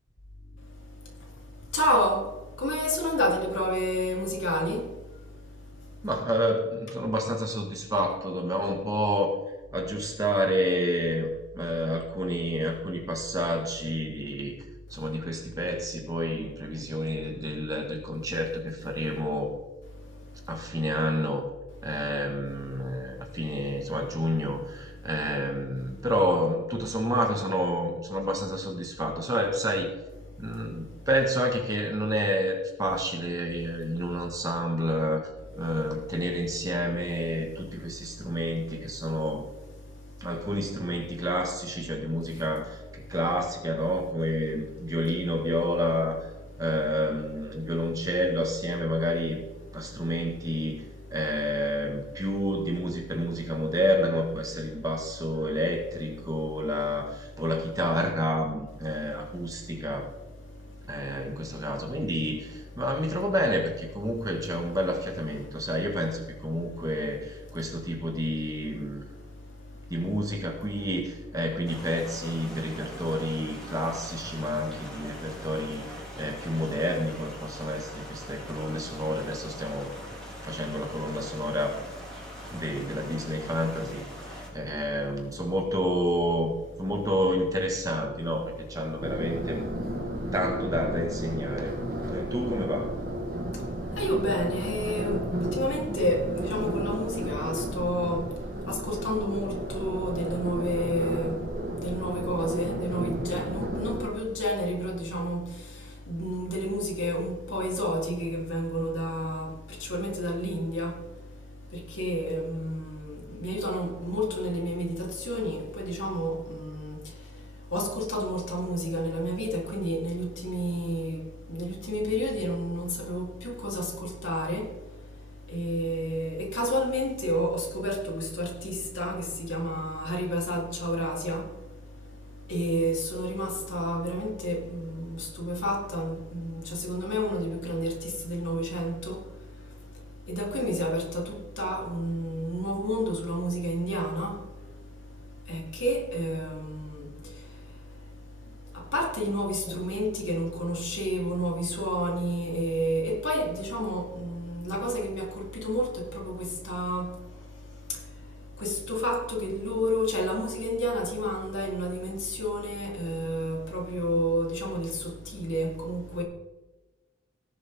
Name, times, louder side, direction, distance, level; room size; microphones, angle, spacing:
voice 1, 1.7-2.2 2.6-4.8 94.0-95.2 95.5-98.2 98.7-101.3 101.8-105.4 106.1-109.5 109.9-110.9 112.0-117.0 117.7-121.2 121.5-124.6 125.5-131.4 132.5-138.0 138.2-139.2 140.3-144.3 145.5-146.9 148.9-155.3 155.5-155.9 156.1-157.1 158.6-164.9 165.3-166.2, equal, 85° left, 3.6 m, -30 dB
voice 2, 6.0-9.3 9.7-14.5 14.9-19.5 20.5-21.4 21.8-29.9 30.4-35.3 35.5-39.5 40.2-46.3 46.6-49.5 49.7-60.1 60.9-69.0 69.9-79.9 80.4-81.8 82.5-86.5 86.8-89.8 90.3-91.8 92.1-92.9, equal, 20° right, 1.7 m, -29 dB
sound 1, 71.7-84.5, equal, 5° left, 3.9 m, -43 dB
sound 2, 89.0-104.1, right 1 dB, 50° right, 1.6 m, -33 dB
18.5 x 7.4 x 3.7 m
head